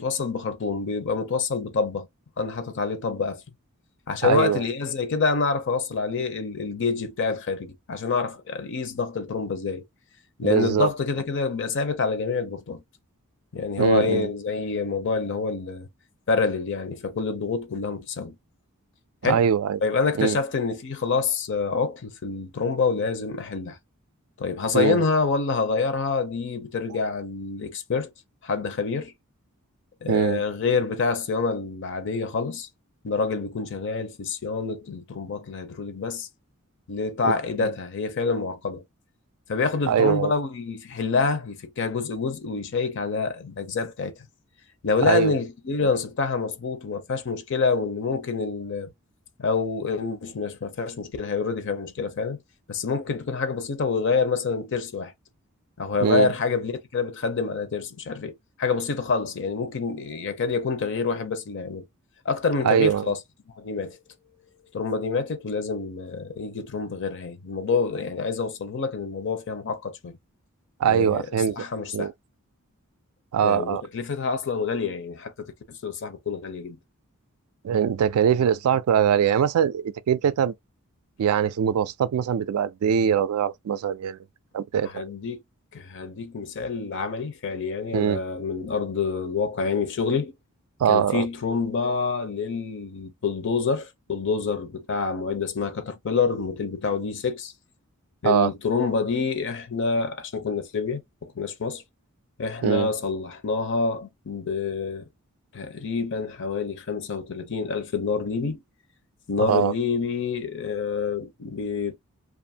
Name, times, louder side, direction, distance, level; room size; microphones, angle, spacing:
voice 1, 0.0-2.1 2.4-3.4 4.1-9.8 10.4-12.8 13.5-15.9 16.3-18.4 19.2-19.5 19.8-23.8 24.4-28.1 28.4-29.1 30.0-32.7 33.0-36.3 36.9-38.8 39.5-44.1 44.8-48.9 49.4-52.4 52.7-55.1 55.8-61.8 62.2-63.2 63.6-64.0 64.7-70.2 70.9-72.1 73.4-76.8 84.9-85.4 85.7-90.3 90.9-97.5 98.2-101.8 102.4-105.0 105.5-108.6 109.3-112.0, left 4 dB, 55° left, 0.5 m, -27 dB
voice 2, 4.2-4.6 10.4-10.9 13.8-14.3 19.2-19.8 20.2-20.4 24.7-25.0 30.1-30.4 37.2-37.3 37.6-37.7 39.9-40.3 45.1-45.3 56.0-56.3 62.6-63.1 70.8-71.5 71.9-72.1 73.3-73.8 77.6-80.5 81.2-84.2 84.5-85.0 87.9-88.2 90.8-91.3 98.2-98.5 102.6-102.9 109.4-109.7, right 8 dB, 80° right, 0.3 m, -22 dB
2.5 x 2.4 x 2.7 m
head